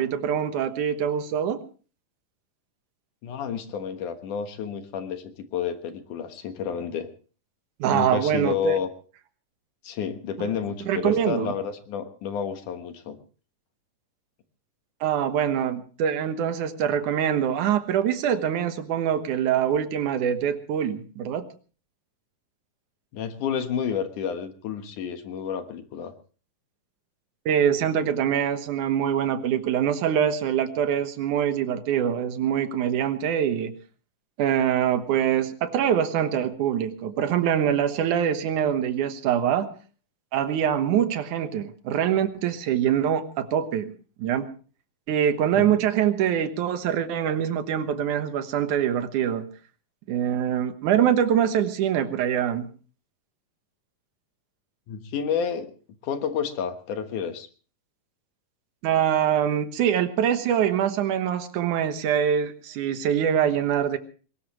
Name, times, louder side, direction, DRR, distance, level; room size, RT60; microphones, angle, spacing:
voice 1, 0.0-1.6 7.8-8.8 10.4-10.5 10.9-11.5 15.0-21.5 27.5-33.7 34.4-39.7 40.3-43.9 44.2-44.5 45.1-49.5 50.1-52.7 58.8-64.0, right 9 dB, 65° right, 9 dB, 2.6 m, -24 dB
voice 2, 3.2-7.1 7.9-8.9 9.8-13.2 23.1-26.1 45.5-45.8 54.9-55.7 56.0-57.5, left 7 dB, 70° left, 8 dB, 2.7 m, -30 dB
22.0 x 19.0 x 3.1 m, 0.38 s
omnidirectional pair, 4.0 m